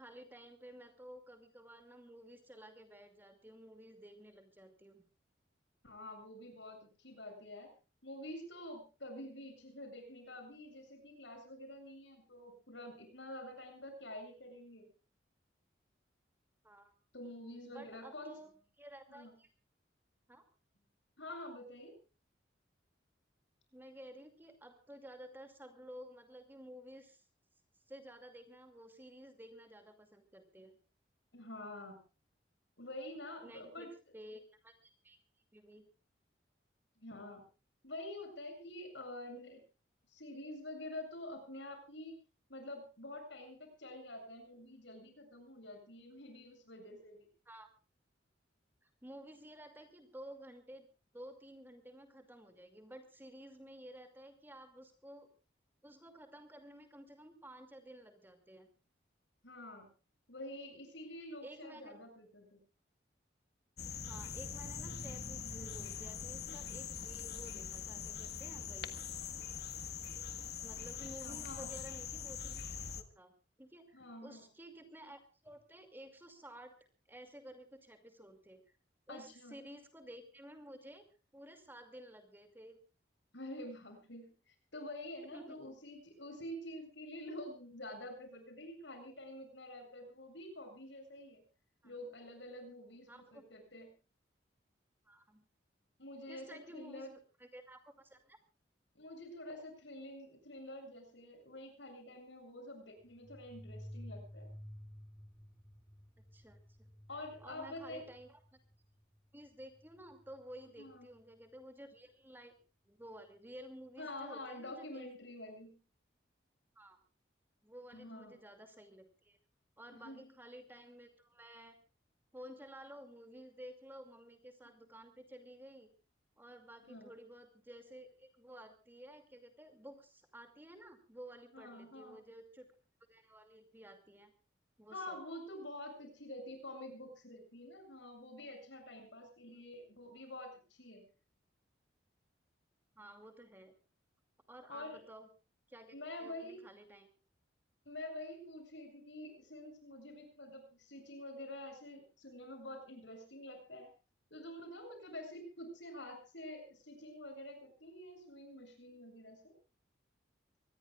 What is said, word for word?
खाली टाइम पे मैं तो कभी कभार ना मूवीज चला के बैठ जाती हूँ, मूवीज देखने लग जाती हूँ। हाँ, वो भी बहुत अच्छी बात है यार। मूवीज तो कभी भी अच्छे से देखने का, अभी जैसे कि क्लास वगैरह नहीं है तो पूरा इतना ज्यादा टाइम का क्या ही करेंगे। हाँ। तो मूवीज बट वगैरह अब कौन तो स- ये रहता है हाँ कि हाँ, हाँ हाँ बताइए। मैं कह रही हूँ कि अब तो ज्यादातर सब लोग मतलब कि मूवीज से ज्यादा देखना, वो सीरीज देखना ज्यादा पसंद करते हैं। हाँ, वही ना। नेटफ्लिक्स बट पे, अमेज़न पे भी। हाँ, वही होता है कि सीरीज वगैरह तो अपने आप ही मतलब बहुत टाइम तक चल जाता है, मूवी जल्दी खत्म हो जाती है मे बी उस वजह से भी। हाँ, मूवीज ये रहता है कि दो घंटे, दो तीन घंटे में खत्म हो जाएगी, बट सीरीज में ये रहता है कि आप उसको उसको खत्म करने में कम से कम पाँच छह दिन लग जाते हैं। हाँ, वही इसीलिए लोग एक शायद मैंने ज्यादा प्रेफर करते हाँ, एक मैंने ना वेब वो जापानीज का एक री वो देखा था, क्या कहते हैं वही, मतलब कि हैं। अच्छा, मूवीज हाँ वगैरह नहीं थी वो थी, वो था। ठीक है। हाँ हाँ। उसके कितने एपिसोड थे, एक सौ साठ ऐसे करके कुछ एपिसोड थे। उस अच्छा, सीरीज को देखने में मुझे पूरे सात दिन लग गए थे। अरे बाप रे। तो वही है ना, तो उसी उसी चीज के लिए लोग ज्यादा प्रेफर करते हैं कि खाली टाइम इतना रहता है, तो वो भी एक हॉबी जैसा ही है। लोग अलग अलग मूवीज प्रेफर आपको करते हैं। हाँ, मुझे किस ऐसे टाइप की मूवीज थ्रिलर, वगैरह आपको पसंद है? मुझे थोड़ा सा थ्रिलिंग थ्रिलर जैसे वही खाली टाइम में वो सब देखने में थोड़ा इंटरेस्टिंग लगता है। अच्छा अच्छा। और और आप मैं खाली बताइए। टाइम में मूवीज देखती हूँ ना, तो वही देखती हाँ हूँ, क्या कहते हैं वो जो रियल लाइफ, वो वाली रियल मूवीज हाँ जो होती हाँ, है ना, जो एक, डॉक्यूमेंट्री वाली। हाँ, वो वाली तो मुझे हाँ ज्यादा सही लगती है। और बाकी खाली टाइम में तो मैं फोन चला लो, मूवीज देख लो, मम्मी के साथ दुकान पे चली गई। और बाकी थोड़ी हाँ बहुत जैसे एक वो आती है, क्या कहते हैं, बुक्स आती है ना, वो वाली पढ़ हाँ लेती हूँ, वो हाँ जो चुटकुले वगैरह वाली भी आती हैं, वो हाँ, सब। वो तो बहुत अच्छी रहती है, कॉमिक बुक्स रहती है ना, हाँ वो भी अच्छा टाइम पास के लिए, वो भी बहुत अच्छी है। हाँ, वो तो है। और आप और बताओ, क्या क्या मैं करते हो वही अपने खाली टाइम? मैं वही पूछ रही थी कि सिंस मुझे भी मतलब स्टिचिंग वगैरह ऐसे सुनने में बहुत इंटरेस्टिंग लगता है, तो तुम बताओ मतलब ऐसे खुद से हाथ से स्टिचिंग वगैरह करती है या सुइंग मशीन वगैरह से।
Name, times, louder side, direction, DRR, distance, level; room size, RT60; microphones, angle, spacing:
voice 1, 0.0-5.0 16.6-16.9 17.7-18.5 18.8-19.5 20.3-20.4 23.7-27.3 27.9-30.8 33.4-35.2 35.5-35.9 47.5-47.7 48.8-50.9 51.1-55.3 55.8-58.7 61.4-61.9 64.0-68.9 70.6-73.3 73.6-78.6 79.1-81.0 81.3-82.8 85.3-85.6 91.8-92.0 93.1-93.4 95.0-95.4 96.3-98.4 106.3-106.9 107.4-108.4 109.3-112.5 112.9-115.1 116.8-117.0 117.6-119.4 119.8-121.8 122.3-125.9 126.4-132.7 133.1-134.3 134.8-135.2 143.0-143.7 144.5-145.3 145.7-147.1, equal, 10° right, 6 dB, 2.4 m, -53 dB
voice 2, 5.8-7.7 8.0-14.9 17.1-18.3 19.1-19.4 21.2-21.9 31.3-32.0 32.8-33.9 37.0-37.4 37.8-39.6 40.1-42.2 42.5-47.3 59.4-59.9 60.3-62.6 71.0-71.7 73.9-74.5 79.1-79.6 83.3-91.4 91.8-93.9 96.0-97.1 98.9-104.5 107.1-108.0 110.8-111.0 114.0-115.8 117.9-118.3 120.0-120.3 126.9-127.1 131.5-132.2 134.9-141.0 144.7-145.0 145.9-146.6 147.9-153.9 154.3-159.5, left 1 dB, 75° left, 6 dB, 7.6 m, -48 dB
sound 1, 63.8-73.0, left 6 dB, 55° left, 1.5 m, -43 dB
sound 2, 103.0-111.4, equal, 5° left, 2.3 m, -54 dB
25.0 x 19.5 x 2.4 m, 0.34 s
head